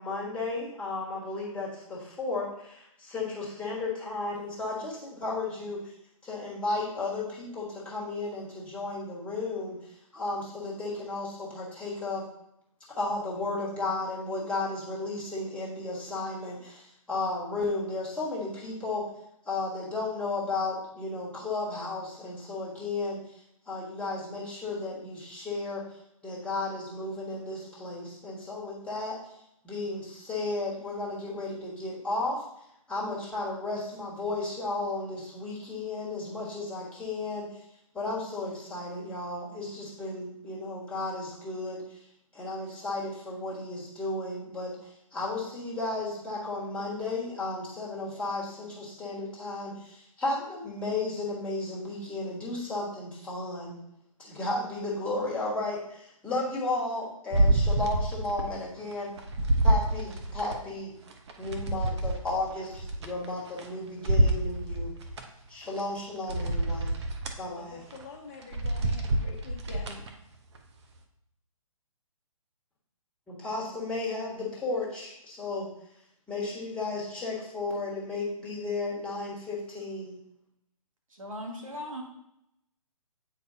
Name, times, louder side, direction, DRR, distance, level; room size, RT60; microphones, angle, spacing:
voice 1, 0.0-5.9 6.2-12.3 13.0-19.1 19.4-23.4 23.7-25.8 26.2-29.2 29.6-32.4 32.9-37.6 37.9-42.0 42.3-53.8 54.2-59.1 59.6-60.9 61.4-64.9 65.5-67.0 67.4-67.8 73.3-75.7 76.3-80.2, left 2 dB, 5° left, -6 dB, 1.4 m, -34 dB
sound 1, 57.3-58.5 58.9-60.6 61.1-63.7 64.0-65.2 65.8-65.9 66.3-67.4 67.8-68.0 68.4-70.1 70.6-70.7, right 1 dB, 50° right, 0.9 m, -27 dB
voice 2, 67.6-70.0, left 4 dB, 25° left, 0 dB, 0.9 m, -46 dB
voice 3, 81.1-82.0, equal, 65° right, 0 dB, 1.8 m, -38 dB
8.6 x 4.4 x 2.8 m, 0.78 s
figure-of-eight pair, 140°, 18 cm